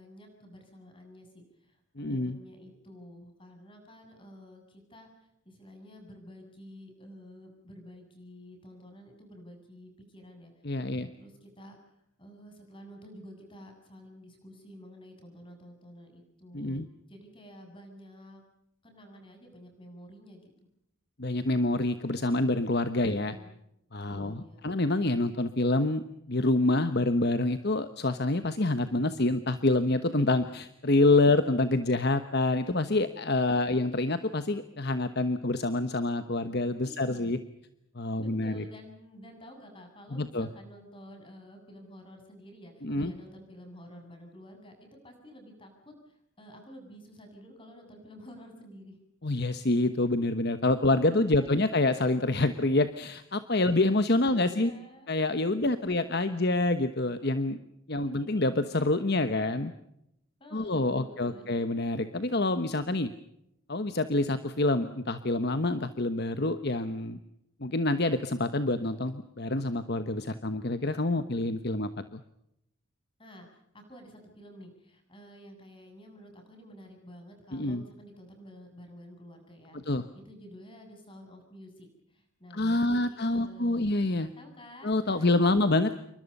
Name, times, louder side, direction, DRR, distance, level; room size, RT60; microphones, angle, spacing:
voice 1, 0.0-18.4 18.8-20.5 23.1-23.6 24.1-24.7 32.6-33.1 33.5-33.9 36.8-37.3 38.2-49.0 51.1-51.7 53.6-53.7 54.3-55.2 55.6-56.6 58.0-58.7 60.4-61.5 73.2-83.9 84.4-85.4, equal, 25° left, 4 dB, 7.9 m, -51 dB
voice 2, 2.0-2.4 10.6-11.1 16.5-16.9 21.2-23.4 23.9-37.4 37.9-38.6 40.1-40.5 42.8-43.1 49.2-54.7 55.1-57.6 57.9-59.7 60.5-63.1 63.7-67.2 67.6-72.2 77.5-77.8 79.7-80.0 82.5-84.3 84.8-86.0, left 2 dB, 50° left, 10 dB, 1.2 m, -27 dB
28.5 x 24.5 x 5.5 m, 0.80 s
head